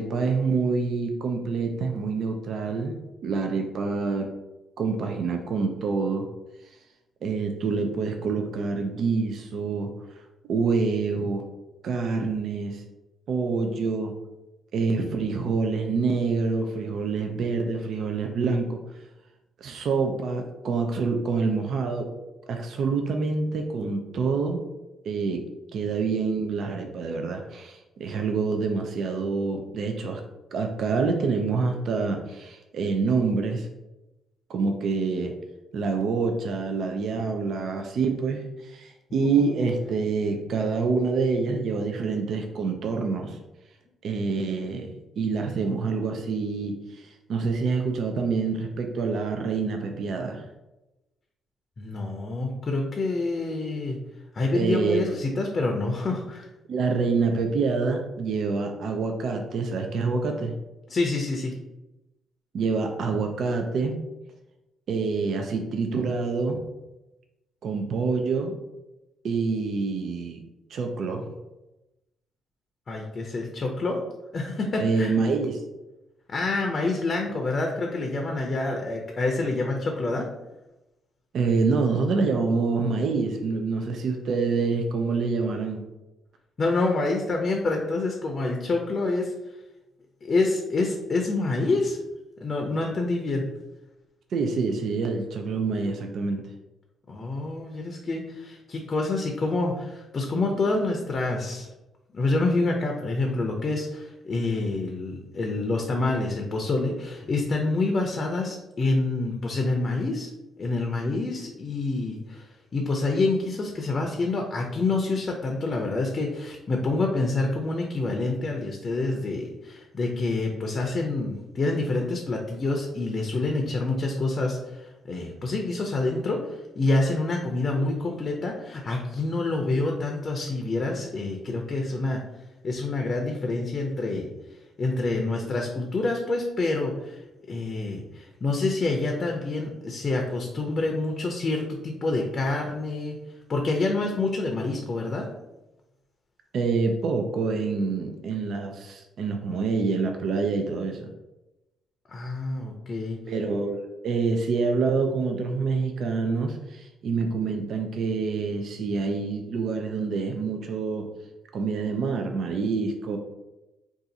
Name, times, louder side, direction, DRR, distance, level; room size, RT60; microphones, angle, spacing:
voice 1, 0.0-4.3 4.8-6.3 7.2-9.9 10.5-11.4 11.8-12.8 13.3-14.1 14.7-18.8 19.6-22.1 22.5-24.6 25.1-25.4 25.7-30.2 30.5-33.7 34.5-35.3 35.7-43.4 44.0-50.5 54.5-55.2 56.7-60.5 62.5-64.0 64.9-66.7 67.6-68.5 69.2-70.4 70.7-71.4 74.8-75.6 81.3-85.8 94.3-96.4 127.7-127.9 146.5-151.1 153.3-161.1 161.5-163.2, right 4 dB, 65° right, 4 dB, 0.4 m, -26 dB
voice 2, 51.8-54.0 54.3-56.5 60.9-61.5 72.9-74.0 74.3-75.1 76.3-80.3 86.6-89.3 90.2-92.0 92.4-93.4 97.1-101.7 102.1-110.3 110.6-132.2 132.6-134.3 134.8-137.2 137.5-143.2 143.5-145.3 152.1-153.2, left 2 dB, 40° left, 2 dB, 0.5 m, -27 dB
2.6 x 2.4 x 3.9 m, 0.99 s
cardioid pair, 85°, 0 cm